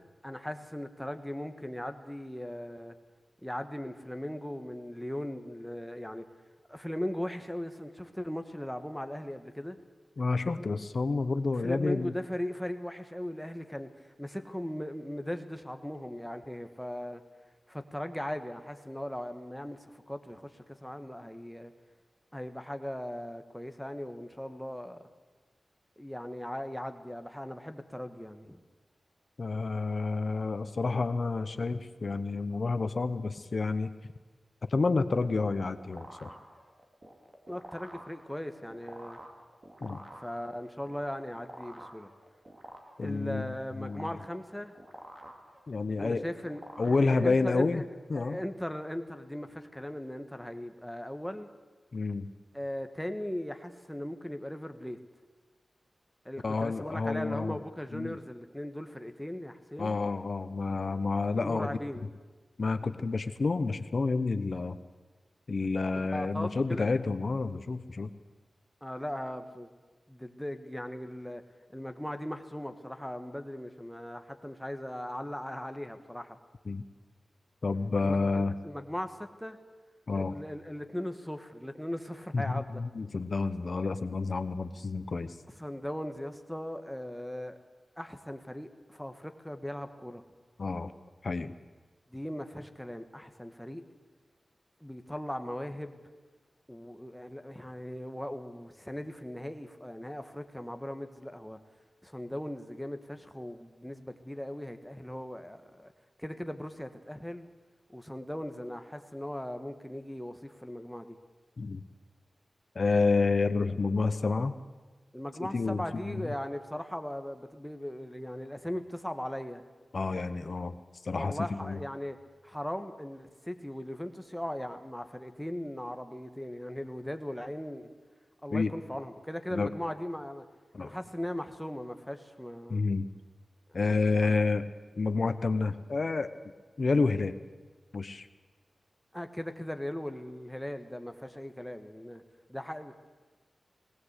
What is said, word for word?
انا حاسس ان الترجي ممكن يعدي يعدي من فلامينجو من ليون. يعني فلامينجو وحش قوي اصلا. شفت الماتش اللي لعبوه مع الاهلي قبل كده؟ ما شفت، بس هم برضو فلامينجو يعني ده فريق فريق وحش قوي. الاهلي كان ماسكهم مدشدش عظمهم يعني. ف فالترجي عادي. انا حاسس ان هو لو يعمل صفقات ويخش كاس العالم لا هي هيبقى حاجه كويسه يعني، وان شاء الله يعني يعدي. انا بحب الترجي يعني. آه الصراحة أنا شايف يعني المواهبة صعبة، بس يعني أتمنى الترجي اه يعدي هو بصراحة. الترجي فريق كويس يعني، فإن شاء الله يعني يعدي بسهولة. المجموعة الخامسة يعني أنا شايف إن أولها باين قوي. انتر انتر دي ما فيهاش كلام ان انتر هيبقى أول. آه تاني حاسس ان ممكن يبقى ريفر بليت اللي كنت لسه بقول لك عليها، اللي هم بوكا جونيورز. الاثنين دول فرقتين يا حسين. اه اه ما ما لا مرعبين. ما كنت بشوف لهم بشوف لهم يا ابني الماتشات بتاعتهم. اه بشوف بشوف اه لا يعني المجموعه دي محسومه بصراحه من بدري. مش حتى مش عايز اعلق عليها بصراحه. طب المجموعه السته الاثنين الصفر الاثنين الصفر هيعدى. صن داونز اه لا صن داونز عامله برضه سيزون كويس. صن داونز يا اسطى احسن فريق في افريقيا بيلعب كوره. اه حقيقي دي ما فيهاش كلام. احسن فريق بيطلع مواهب و... يعني والسنه دي في النهائي في نهائي افريقيا مع بيراميدز. لا هو صن داونز جامد فشخ وبنسبه كبيره قوي هيتاهل. هو كده كده بروسيا هتتاهل، وصن داونز انا حاسس ان هو ممكن يجي وصيف في المجموعه دي. آه المجموعه السبعه المجموعه السبعه دي يعني بصراحه ب... ب... ب... يعني الاسامي بتصعب عليا. اه يعني اه الصراحه سيتي يعني حرام ان السيتي واليوفنتوس يقعوا يعني مع فرقتين عربيتين يعني الوداد والعين. الله يكون في عونهم. كده كده المجموعه دي انا حاسس ان هي محسومه ما فيهاش ما... آه المجموعه الثامنه آه ريال وهلال. وش اه كده كده الريال والهلال ده ما فيهاش اي كلام. ده حق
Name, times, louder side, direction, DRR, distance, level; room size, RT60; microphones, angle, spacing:
voice 1, 0.2-2.9 3.4-6.2 6.7-9.8 11.6-17.2 17.7-21.7 22.3-25.1 26.0-28.6 37.5-39.2 40.1-42.1 43.0-44.7 46.0-47.8 48.2-51.5 52.5-55.0 56.2-60.0 61.4-62.1 65.9-66.9 68.8-69.7 70.1-71.4 71.7-76.4 78.0-79.6 80.1-82.8 85.6-87.6 88.0-90.2 92.1-93.8 94.8-96.0 96.7-101.6 102.0-105.9 106.2-107.5 107.9-111.2 115.1-119.6 121.1-122.2 122.4-127.9 128.4-130.4 130.8-132.8 133.7-134.3 139.1-142.2 142.5-142.9, left 1 dB, 5° left, 7 dB, 1.5 m, -38 dB
voice 2, 10.2-12.1 29.4-33.9 34.7-36.3 39.8-40.0 43.0-44.1 45.7-46.2 46.8-47.8 48.1-48.4 51.9-52.3 56.4-57.6 57.9-58.2 59.8-61.7 62.6-64.8 65.5-68.1 76.7-76.8 77.6-78.5 80.1-80.4 82.3-85.3 90.6-90.9 91.2-91.5 111.6-111.8 112.7-114.5 115.4-116.3 119.9-120.7 121.0-121.8 128.5-128.7 129.5-129.7 130.7-130.9 132.7-133.1 133.7-136.3 136.8-137.4 137.9-138.3, left 3 dB, 55° left, 10 dB, 1.0 m, -29 dB
sound 1, 35.3-47.7, right 1 dB, 35° right, 2.8 m, -50 dB
19.5 x 17.5 x 8.2 m, 1.3 s
wide cardioid pair, 105°, 0 cm